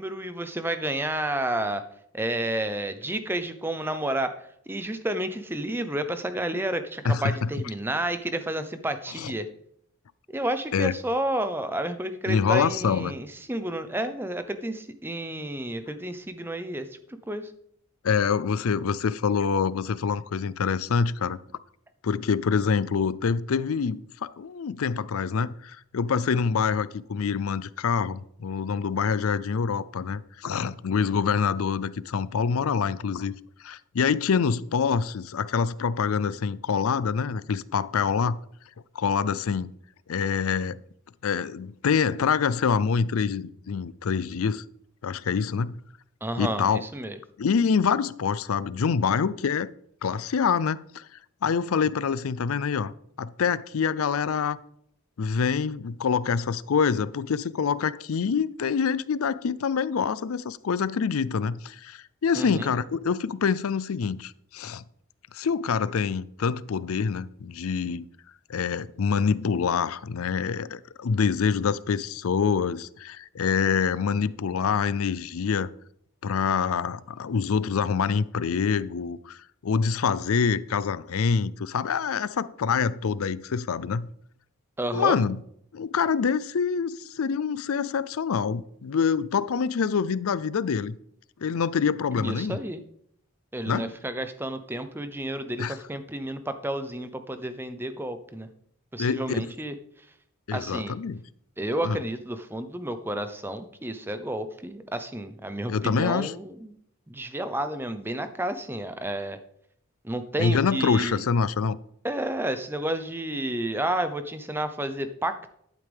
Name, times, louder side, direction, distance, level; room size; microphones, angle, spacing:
voice 1, 0.0-1.8 2.1-9.5 10.3-17.5 46.2-47.2 62.3-62.7 84.8-85.2 92.2-92.8 93.5-98.5 98.9-99.7 100.5-100.9 101.6-106.7 107.1-109.4 110.0-111.2 112.0-115.5, right 1 dB, 10° right, 0.7 m, -31 dB
voice 2, 7.0-7.5 9.1-9.3 10.7-10.9 12.3-13.1 18.0-21.4 22.0-33.3 33.6-38.4 38.9-39.7 40.1-40.8 41.2-44.6 45.0-45.8 46.4-46.8 47.4-49.7 50.0-51.0 51.4-52.9 53.2-54.6 55.2-64.8 65.3-68.0 68.5-75.7 76.2-84.1 84.9-85.4 85.7-91.0 91.4-92.6 93.7-93.9 95.6-95.8 99.0-99.5 100.5-101.2 101.8-102.0 105.7-106.3 110.4-111.8, left 6 dB, 80° left, 0.5 m, -26 dB
11.5 x 9.0 x 3.5 m
head